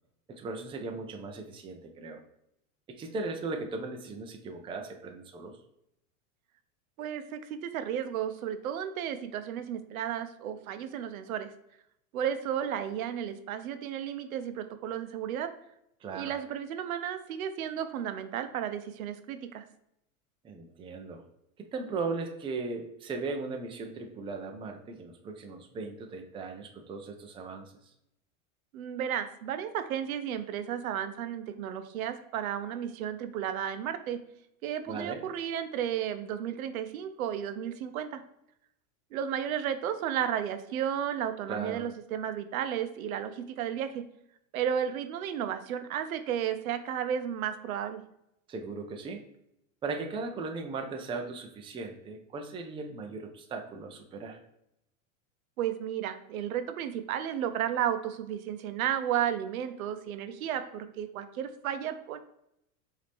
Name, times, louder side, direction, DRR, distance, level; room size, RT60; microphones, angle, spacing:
voice 1, 0.3-2.2 2.9-5.6 16.0-16.3 20.4-21.2 21.6-27.7 34.9-35.2 41.5-41.8 48.5-49.2 49.8-54.4, right 3 dB, 15° right, 4 dB, 0.4 m, -37 dB
voice 2, 7.0-11.5 12.1-15.5 16.1-19.6 28.7-34.2 34.6-38.2 39.1-44.0 44.5-48.0 55.6-62.2, right 9 dB, 85° right, 9 dB, 0.7 m, -33 dB
4.9 x 2.8 x 3.4 m, 0.77 s
hypercardioid pair, 120°, 42 cm